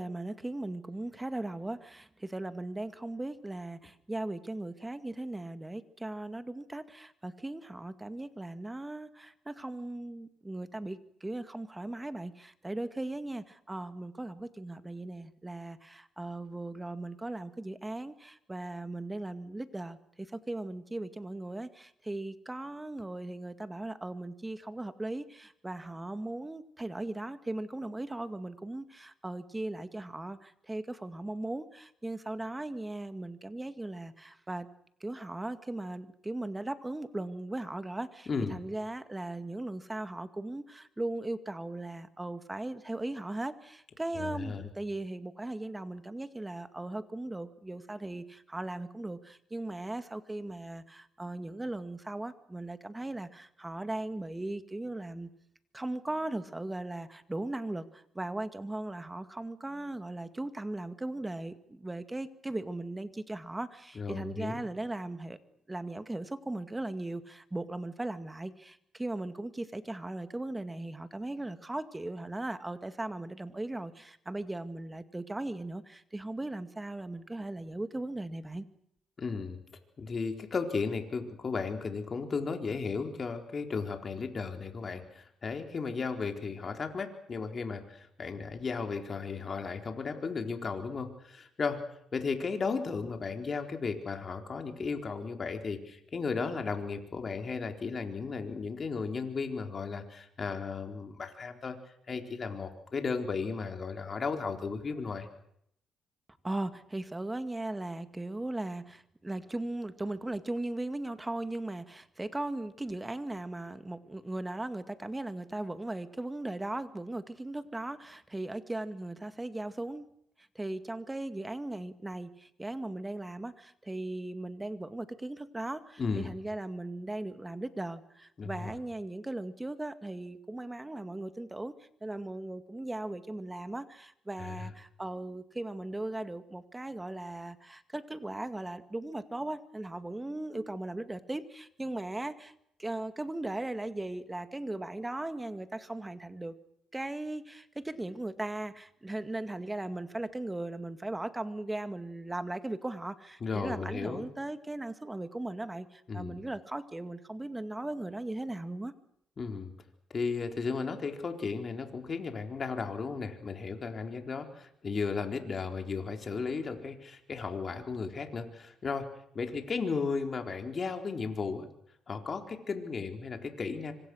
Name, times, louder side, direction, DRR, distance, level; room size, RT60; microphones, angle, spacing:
voice 1, 0.0-34.7 35.0-55.3 55.7-65.4 65.7-78.7 106.4-120.1 120.6-142.5 142.8-146.5 146.9-158.9, right 2 dB, 15° right, 10 dB, 2.1 m, -38 dB
voice 2, 38.3-38.6 44.1-44.6 63.9-64.6 79.2-79.6 80.0-91.8 92.1-101.8 102.1-105.3 126.0-126.3 128.4-128.8 134.4-134.7 153.4-154.3 156.1-156.4 159.4-159.7 160.1-169.1 169.3-171.7 172.1-173.9, left 4 dB, 40° left, 5 dB, 4.2 m, -35 dB
26.0 x 25.5 x 6.5 m, 0.72 s
cardioid pair, 90°, 0 cm